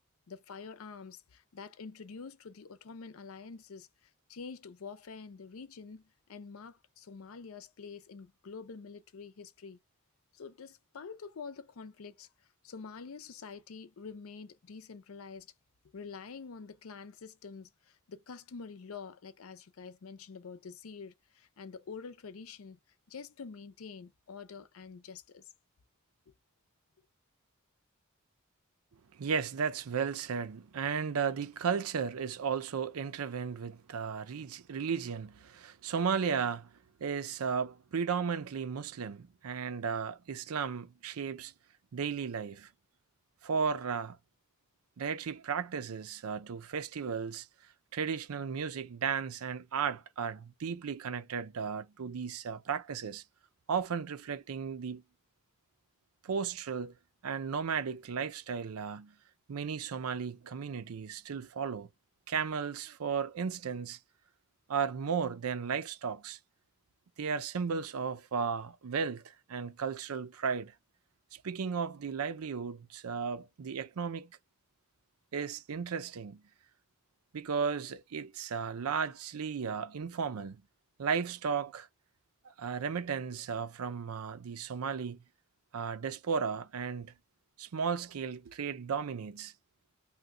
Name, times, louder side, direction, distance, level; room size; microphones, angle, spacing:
voice 1, 0.3-3.9 4.3-9.8 10.3-12.3 12.6-15.5 15.9-22.8 23.1-25.5, left 5 dB, 75° left, 0.5 m, -47 dB
voice 2, 29.1-41.5 41.9-42.7 43.4-44.2 45.0-47.5 47.9-53.2 53.7-55.0 56.2-56.9 57.2-59.2 59.5-61.9 62.3-64.0 64.7-66.4 67.2-70.7 71.3-74.3 75.3-76.4 77.3-80.6 81.0-81.9 82.4-85.2 85.7-87.1 87.6-89.5, right 6 dB, 90° right, 0.5 m, -35 dB
2.7 x 2.2 x 3.6 m
head